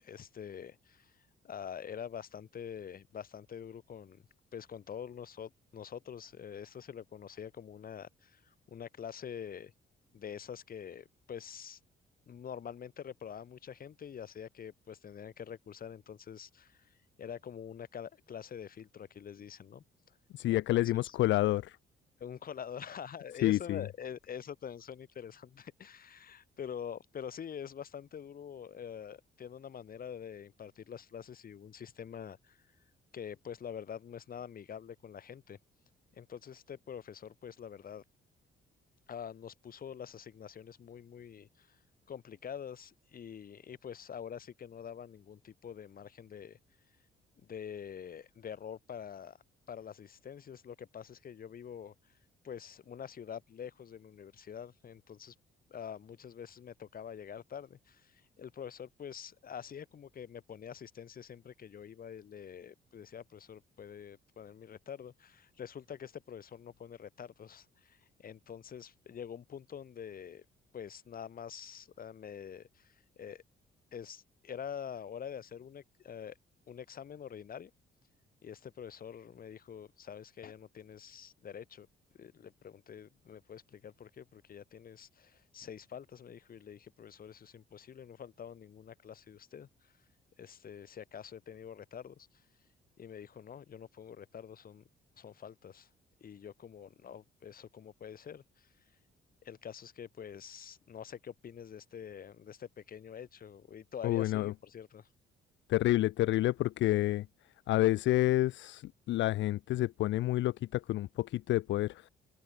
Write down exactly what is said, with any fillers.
este, ah, era bastante, bastante duro con, pues, con todos noso- nosotros. Eh, esto se le conocía como una, una clase de esas que, pues, normalmente reprobaba mucha gente y hacía que, pues, tendrían que recursar. Entonces, era como una cala- clase de filtro, aquí les dicen, ¿no? Sí, acá le decimos Entonces, colador. un colador, Sí, eso, sí. e- eso también suena interesante. Pero, pero sí, es bastante duro. Eh, tiene una manera de impartir las clases y un sistema que, pues, la verdad no es nada amigable con la gente. Entonces, este profesor, pues, la verdad, ah, nos puso las asignaciones muy, muy complicadas y, y, pues ahora sí que no daba ningún tipo de margen de, de, de error para, para las asistencias. Lo que pasa es que yo vivo pues una ciudad lejos de mi universidad, entonces ah, muchas veces me tocaba llegar tarde. El profesor pues hacía como que me ponía asistencia siempre que yo iba y le pues, decía, profesor, puede poner mi retardo. Resulta que este profesor no pone retardos. Entonces llegó un punto donde pues nada más ah, me eh, es, era hora de hacer un, ex- eh, un examen ordinario y este profesor me dijo, sabes que ya no tienes derecho. Eh, Le pregunté, ¿me puede explicar por qué? Porque ya tienes seis faltas, me dijo, y le dije, profesor, eso es imposible, no he faltado en ninguna clase de usted. Este, si acaso he tenido retardos. Y me dijo, no, yo no pongo retardos, son, son faltas. Y yo como, no, eso cómo puede ser. El caso es que pues no sé qué opines de este, de este pequeño hecho. Y todavía Uy, sigue, no. por cierto. Terrible, terrible porque a veces la gente se pone muy loquita con un poquito de poder.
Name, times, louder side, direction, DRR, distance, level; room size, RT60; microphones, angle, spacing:
voice 1, 0.0-4.2 4.5-9.7 10.1-11.8 12.3-20.2 20.5-21.1 22.2-32.7 33.1-35.6 36.1-38.0 39.1-41.8 42.1-46.6 47.4-49.4 49.7-52.1 52.4-55.3 55.7-70.4 70.7-73.4 73.9-76.4 76.7-77.7 78.4-81.9 82.1-89.9 90.4-92.4 93.0-94.9 95.2-95.9 96.2-98.7 99.4-105.1, left 8 dB, 45° left, 1.2 m, -46 dB
voice 2, 20.3-21.8 23.4-23.8 104.0-104.5 105.7-107.3 107.7-112.1, left 15 dB, 70° left, 0.4 m, -29 dB
open air
cardioid pair, 90°, 20 cm